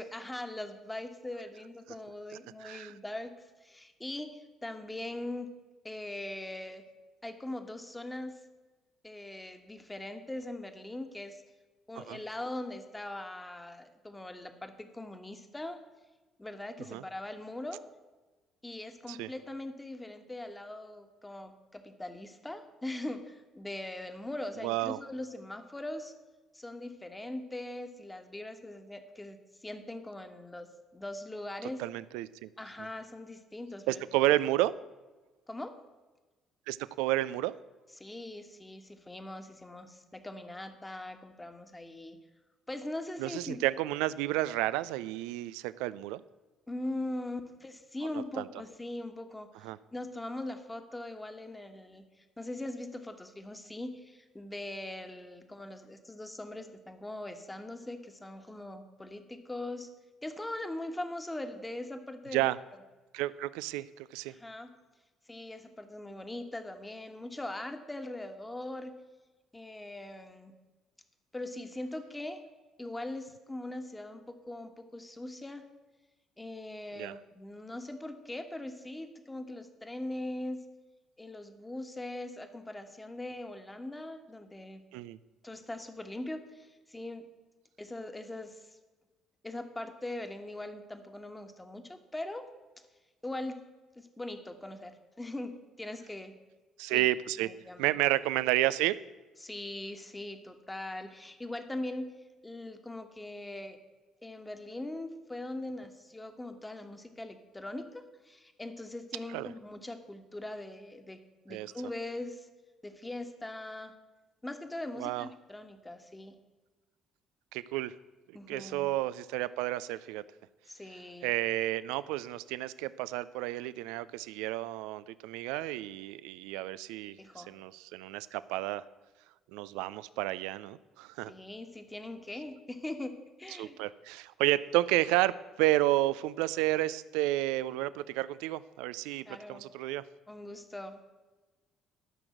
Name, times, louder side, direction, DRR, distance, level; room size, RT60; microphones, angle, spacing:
voice 1, 0.0-5.5 5.8-6.8 7.2-8.4 9.0-11.4 11.9-15.8 16.4-17.8 18.6-26.1 26.5-31.8 32.6-34.0 35.5-35.7 38.0-42.2 42.7-43.6 46.7-59.9 60.2-62.5 64.2-64.7 65.3-68.9 69.5-70.5 71.3-72.4 72.8-75.6 76.4-80.6 81.2-84.8 85.4-87.3 87.8-88.8 89.4-92.4 93.2-93.6 93.9-96.4 96.9-97.1 97.4-98.0 99.4-102.1 102.4-103.8 104.2-111.2 111.4-112.5 112.8-113.9 114.4-116.4 118.3-118.9 120.7-121.3 127.2-127.5 131.3-133.8 139.3-139.7 140.3-141.0, left 1 dB, 15° left, 7 dB, 1.5 m, -41 dB
voice 2, 2.6-2.9 12.0-12.2 16.9-17.0 19.1-19.3 24.6-25.0 31.8-32.5 33.9-34.7 36.7-37.5 43.2-46.2 48.4-48.5 49.6-49.8 62.3-62.6 63.1-64.3 77.0-77.1 84.9-85.2 96.8-97.5 97.8-99.0 109.3-109.5 111.5-111.7 115.0-115.3 117.5-117.9 118.5-120.2 121.2-128.8 129.5-131.3 133.6-140.0, right 16 dB, 75° right, 18 dB, 0.3 m, -31 dB
12.5 x 6.1 x 7.7 m, 1.2 s
hypercardioid pair, 50°, 0 cm